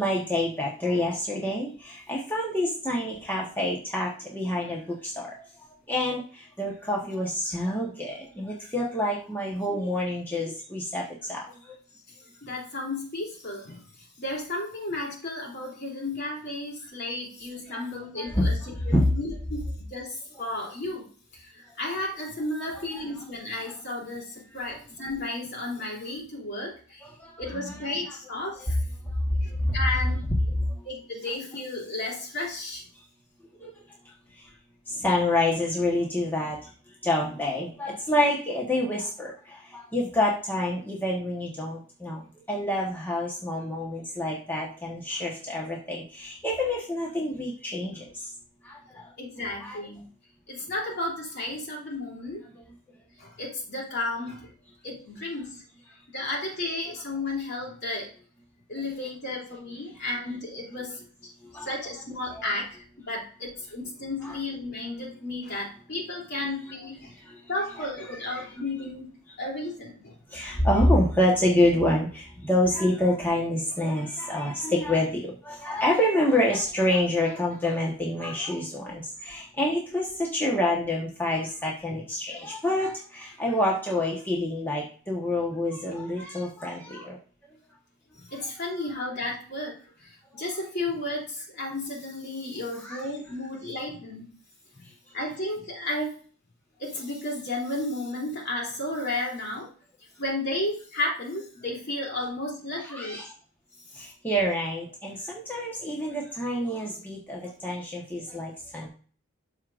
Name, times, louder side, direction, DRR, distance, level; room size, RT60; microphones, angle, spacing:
voice 1, 0.0-11.7 17.7-17.8 18.2-18.4 18.7-19.1 22.7-23.0 23.7-23.8 26.6-26.7 27.0-28.2 28.6-28.7 29.6-29.8 33.6-33.8 34.4-34.5 34.9-36.7 37.0-42.2 42.5-48.3 48.6-49.1 49.6-49.8 56.2-56.3 61.4-61.8 62.3-62.5 64.2-64.4 67.2-67.4 67.8-68.5 70.3-87.2 88.4-88.5 92.8-93.0 102.8-103.3 103.9-108.9, left 1 dB, 10° left, -3 dB, 1.1 m, -28 dB
voice 2, 12.4-13.8 14.2-18.6 18.8-21.1 21.3-27.1 27.4-28.8 29.4-30.2 30.8-32.8 49.2-50.0 50.5-52.4 53.2-54.5 54.8-55.6 56.1-58.1 58.7-61.3 61.6-62.7 63.1-67.1 67.5-69.1 69.4-70.2 81.9-82.0 88.2-94.3 94.8-94.9 95.1-96.2 96.8-99.7 100.2-103.2 103.9-104.1, left 2 dB, 50° left, -2 dB, 3.0 m, -33 dB
12.5 x 4.9 x 2.5 m, 0.42 s
head